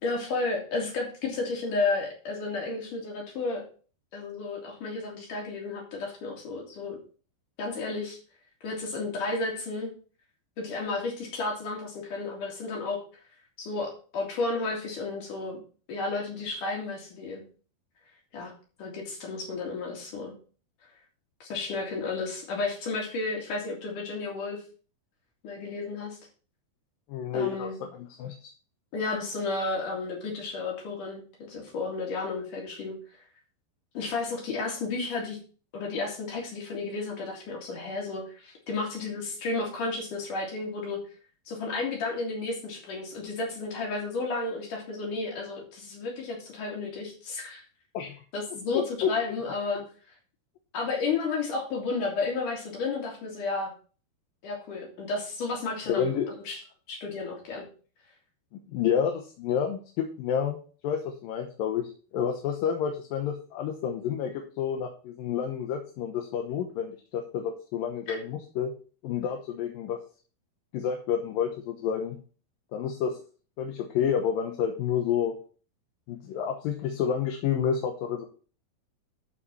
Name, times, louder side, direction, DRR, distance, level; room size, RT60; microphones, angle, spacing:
voice 1, 0.0-3.6 4.1-7.0 7.6-8.2 8.6-9.9 10.6-13.0 13.6-15.6 15.9-17.4 18.3-18.5 18.8-20.3 21.4-24.6 25.4-26.2 27.3-27.8 28.9-33.0 33.9-35.4 35.7-41.0 41.5-47.6 48.3-49.8 50.7-53.7 54.4-56.6 56.9-57.7 68.1-68.2, left 3 dB, 60° left, -1 dB, 4.5 m, -32 dB
voice 2, 27.1-28.5 47.9-48.2 48.7-49.1 55.9-56.3 58.5-60.6 60.8-68.7 69.0-70.0 70.7-72.2 72.7-73.2 73.6-75.3 76.1-78.3, left 8 dB, 75° left, 3 dB, 2.7 m, -29 dB
12.5 x 5.8 x 4.2 m, 0.39 s
omnidirectional pair, 4.3 m